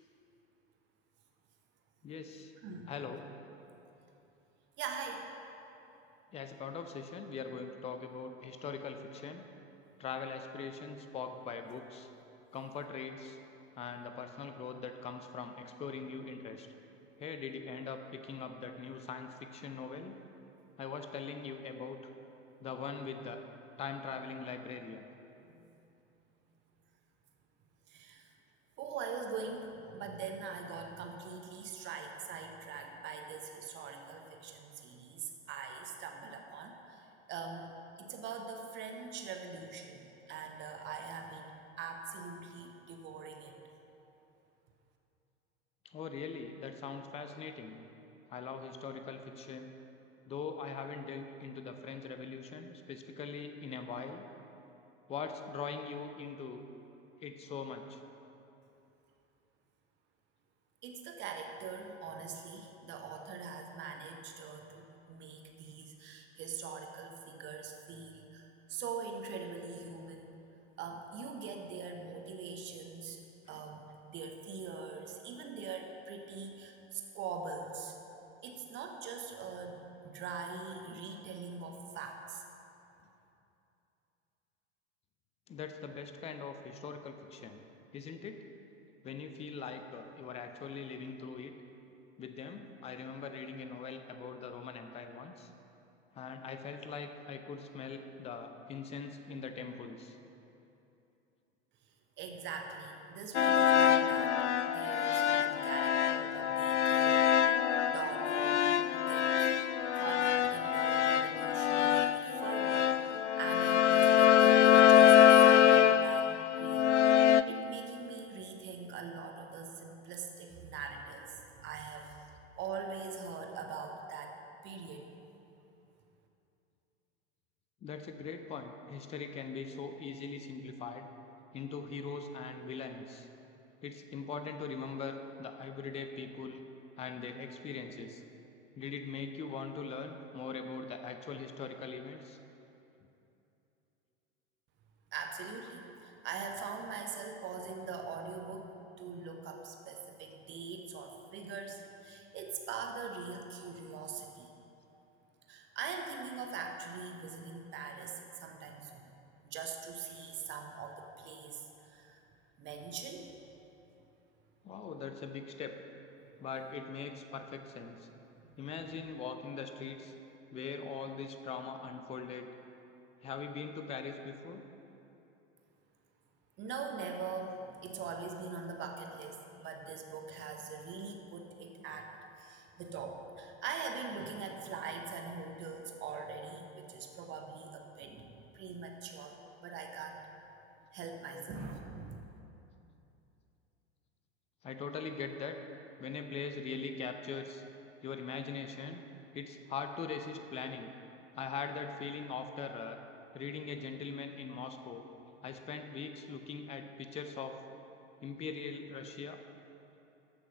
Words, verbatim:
Yes. Hello. Yeah, hi. As a part of session, we are going to talk about historical fiction, travel aspirations sparked by books, comfort reads, and the personal growth that comes from exploring new interest. Hey, did you end up picking up that new science fiction novel I was telling you about? The one with the time traveling librarian. Oh, I was going to, but then I got completely strike sidetracked by this historical fiction series I stumbled upon. Um, it's about the French Revolution, and uh, I have been absolutely devouring it. Oh, really? That sounds fascinating. I love historical fiction, though I haven't delved into the French Revolution specifically in a while. What's drawing you into it so much? It's the character, honestly. The author has managed uh, to make these historical figures feel so incredibly human. Um, you get their motivations, um, their fears, even their pretty squabbles. It's not just a dry retelling of facts. That's the best kind of historical fiction, isn't it? When you feel like uh, you are actually living through it with them. I remember reading a novel about the Roman Empire once, and I felt like I could smell the incense in the temples. Exactly. This one is like that. There's one character, the baker, Donald, who gets caught up in the revolutionary fervor, and her perspective is just so raw and real. It making me rethink a lot of the simplistic narratives I have always heard about that period. That's a great point. History can be so easily simplified into heroes and villains. It's important to remember the everyday people and their experiences. Did it make you want to learn more about the actual historical events? Absolutely. I have found myself pausing the audiobook to look up specific dates or figures. It sparked a real curiosity. I am thinking of actually visiting Paris sometime soon, just to see some of the place mentioned. Wow, that's a big step, but it makes perfect sense. Imagine walking the streets where all this drama unfolded. Have you been to Paris before? No, never. It's always been on the bucket list, but this book has really put it at the top. I have been looking at flights and hotels already, which is probably a bit premature, but I can't help myself. I totally get that. When a place really captures your imagination, it's hard to resist planning. I had that feeling after uh, reading A Gentleman in Moscow. I spent weeks looking at pictures of Imperial Russia.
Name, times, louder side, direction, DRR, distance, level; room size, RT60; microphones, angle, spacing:
voice 1, 2.0-2.5 2.9-3.2 6.3-9.5 10.0-12.1 12.5-13.4 13.7-16.7 17.2-20.2 20.8-22.0 22.6-23.4 23.8-25.1 45.8-47.8 48.3-49.7 50.3-54.3 55.1-56.6 57.2-58.0 73.5-73.6 85.5-87.6 87.9-88.4 89.0-91.6 92.2-95.5 96.1-100.2 127.8-131.1 131.5-133.3 133.8-136.6 137.0-138.2 138.7-142.4 164.6-165.8 166.4-168.1 168.6-170.1 170.5-172.5 173.2-174.6 194.6-195.6 196.0-197.6 198.0-199.0 199.3-200.9 201.3-203.0 203.3-205.1 205.4-207.6 208.2-209.4, left 5 dB, 20° left, 8 dB, 0.6 m, -42 dB
voice 2, 4.8-5.3 27.9-28.3 28.8-37.7 38.0-43.5 60.8-70.3 70.8-73.2 73.5-78.0 78.4-82.4 102.2-104.4 104.7-107.3 107.9-109.5 109.9-112.1 112.4-116.9 117.2-122.3 122.6-124.4 124.6-125.1 145.1-148.7 149.0-154.5 155.5-159.1 159.4-162.2 162.6-163.3 168.4-168.6 176.6-190.2 190.9-192.3, right 5 dB, 30° right, 3 dB, 1.1 m, -43 dB
Drama Song, 103.3-117.4, left 10 dB, 80° left, 0.5 m, -25 dB
14.0 x 6.1 x 5.5 m, 2.9 s
figure-of-eight pair, 85°, 35 cm